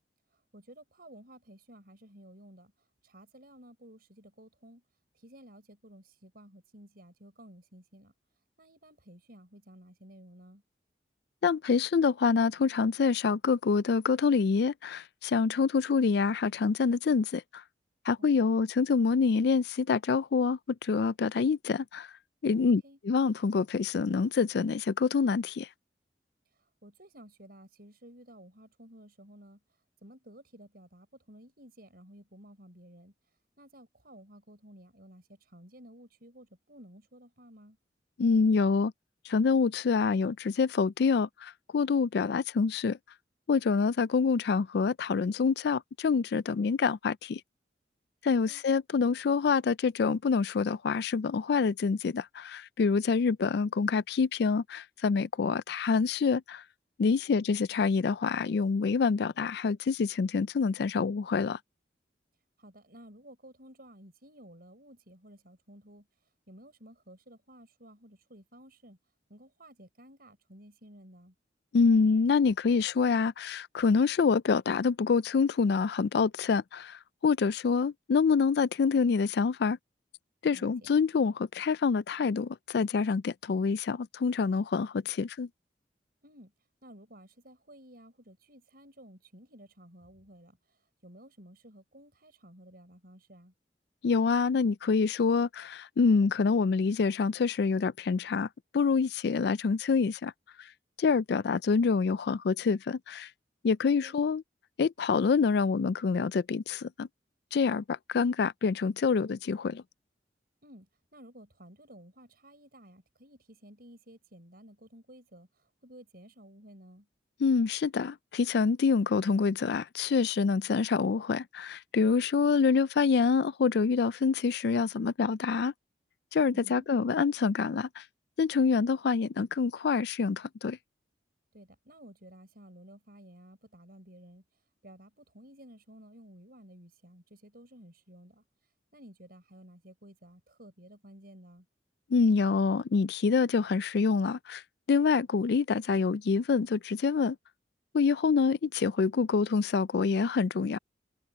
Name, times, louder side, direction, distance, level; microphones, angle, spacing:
voice 1, 0.5-2.7 3.0-4.8 5.1-8.1 8.6-10.6 18.2-18.6 22.6-23.0 26.8-29.6 30.0-33.1 33.6-37.8 48.3-48.6 57.2-57.5 62.6-66.1 66.5-69.0 69.3-71.3 80.5-80.7 86.2-86.5 86.8-90.6 91.0-93.5 104.0-104.2 110.6-117.1 126.4-126.9 131.5-134.4 134.8-138.4 138.9-141.7, right 1 dB, 55° right, 6.7 m, -54 dB
voice 2, 11.4-17.6 18.1-22.1 22.4-25.7 38.2-38.9 39.3-43.0 43.5-47.4 48.2-56.6 57.0-61.6 71.7-79.8 80.4-85.5 94.0-98.5 98.7-100.3 101.0-103.3 103.6-104.4 104.8-107.1 107.5-109.8 117.4-125.7 126.3-128.0 128.4-130.8 142.1-144.6 144.9-147.4 147.9-150.8, left 5 dB, 65° left, 0.4 m, -26 dB
head